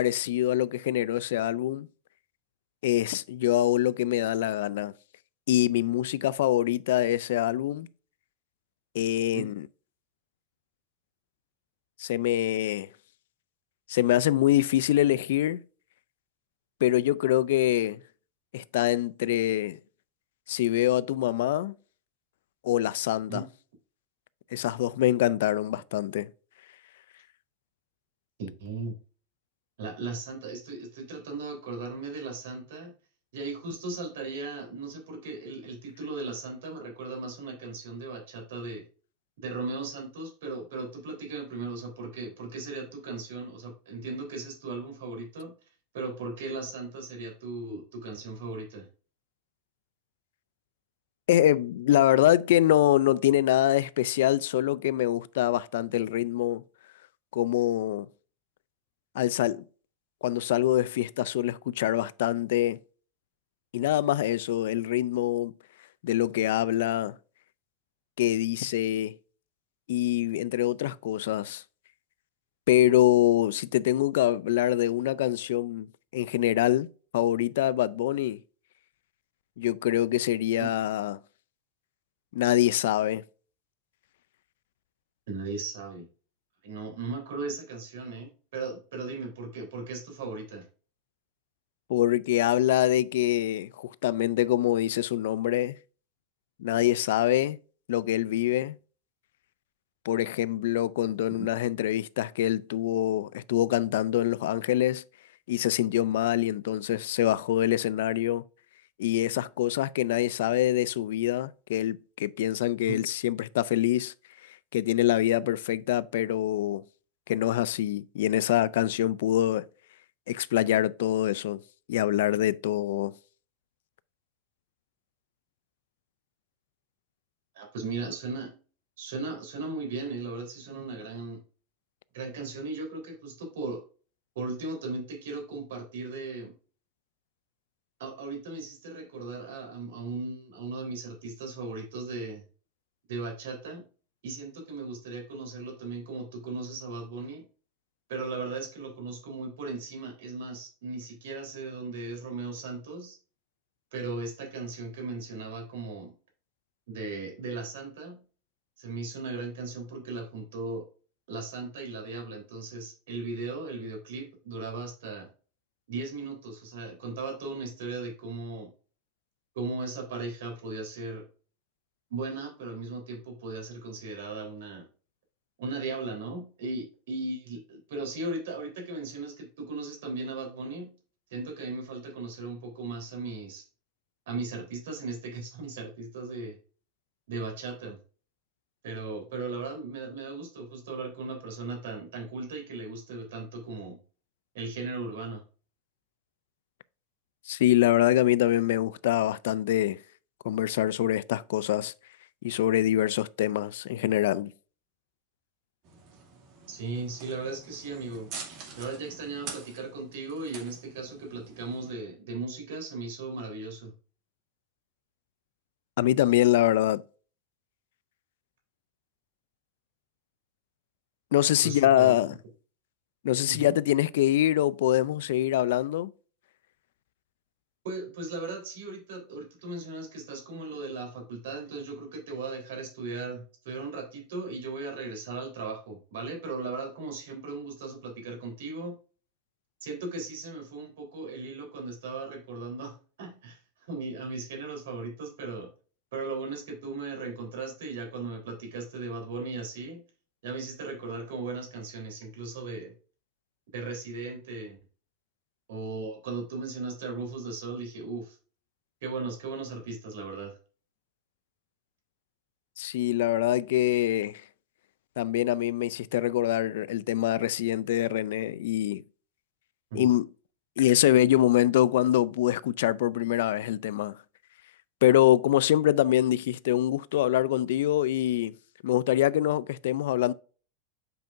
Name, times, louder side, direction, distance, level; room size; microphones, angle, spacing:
voice 1, 0.0-1.9 2.8-4.9 5.5-7.9 8.9-9.7 12.0-12.9 13.9-15.6 16.8-18.0 18.5-19.8 20.5-21.7 22.6-23.4 24.5-26.3 51.3-56.6 57.3-58.1 59.1-59.6 60.2-62.8 63.7-65.5 66.0-67.1 68.2-69.1 69.9-71.6 72.7-75.9 76.1-76.9 77.1-78.4 79.6-81.2 82.3-83.2 91.9-95.8 96.6-97.6 97.9-98.8 100.1-105.0 105.5-108.4 109.0-114.1 114.7-116.8 117.3-119.7 120.3-121.6 121.9-123.1 197.5-200.0 200.4-201.9 202.4-204.5 216.0-217.0 221.3-222.3 223.2-226.1 262.8-264.4 265.2-269.0 269.9-270.3 270.8-274.2 275.0-278.5 278.8-280.3, left 13 dB, 80° left, 0.4 m, -24 dB
voice 2, 28.4-28.9 29.8-32.9 33.3-38.8 39.4-45.5 45.9-48.9 80.6-80.7 85.3-86.0 86.6-90.7 101.4-101.5 112.9-113.0 127.5-128.5 129.0-131.4 132.1-133.8 134.3-136.5 138.0-142.4 143.1-143.9 144.2-147.4 148.1-153.2 153.9-156.1 156.9-158.2 158.8-160.9 161.3-165.3 165.9-168.7 169.5-171.2 172.1-174.9 175.6-180.9 181.3-183.6 184.3-186.6 187.3-188.0 188.8-194.0 194.5-195.4 206.7-208.3 208.7-213.9 221.6-222.1 223.5-223.8 227.8-239.0 239.8-245.7 246.1-250.0 250.4-252.9 253.7-254.8 255.7-258.4 259.0-260.6 269.9-270.1, right 3 dB, 90° right, 3.5 m, -37 dB
sound 1, 205.8-211.9, right 5 dB, 45° right, 2.3 m, -46 dB
7.8 x 5.3 x 2.5 m
supercardioid pair, 160°, 0 cm